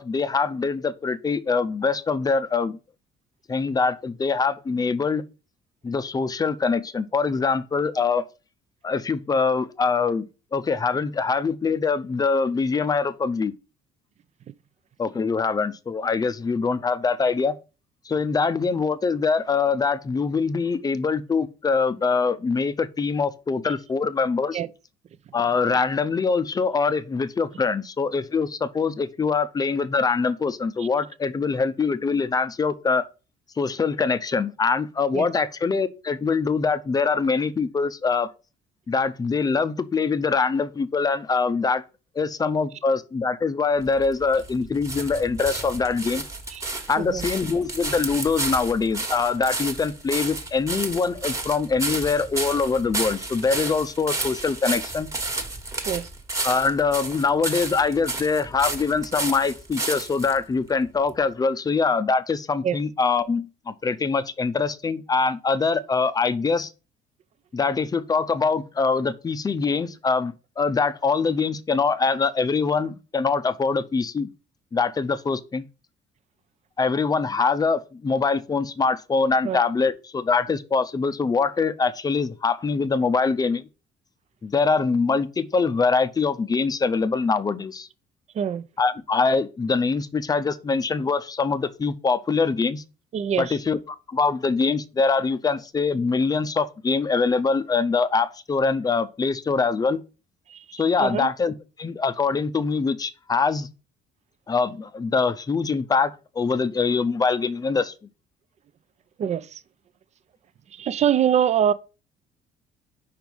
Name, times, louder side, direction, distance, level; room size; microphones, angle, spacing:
voice 1, 0.0-2.8 3.5-5.2 5.8-8.2 8.8-13.5 15.0-17.6 18.1-24.6 25.3-33.0 33.6-38.3 38.9-41.8 42.1-46.2 46.9-55.1 56.4-66.7 67.5-74.3 74.7-75.7 76.8-83.7 84.4-87.9 88.8-92.8 93.4-93.8 94.1-100.0 100.7-103.7 104.5-107.9, left 4 dB, 20° left, 0.6 m, -23 dB
sound 1, 43.8-60.4 61.1-61.2, right 2 dB, 20° right, 1.4 m, -31 dB
voice 2, 93.1-93.5 100.5-100.6 101.0-101.3 109.2-109.5 110.8-111.7, right 9 dB, 40° right, 0.5 m, -23 dB
5.1 x 4.7 x 5.3 m
cardioid pair, 110°, 17 cm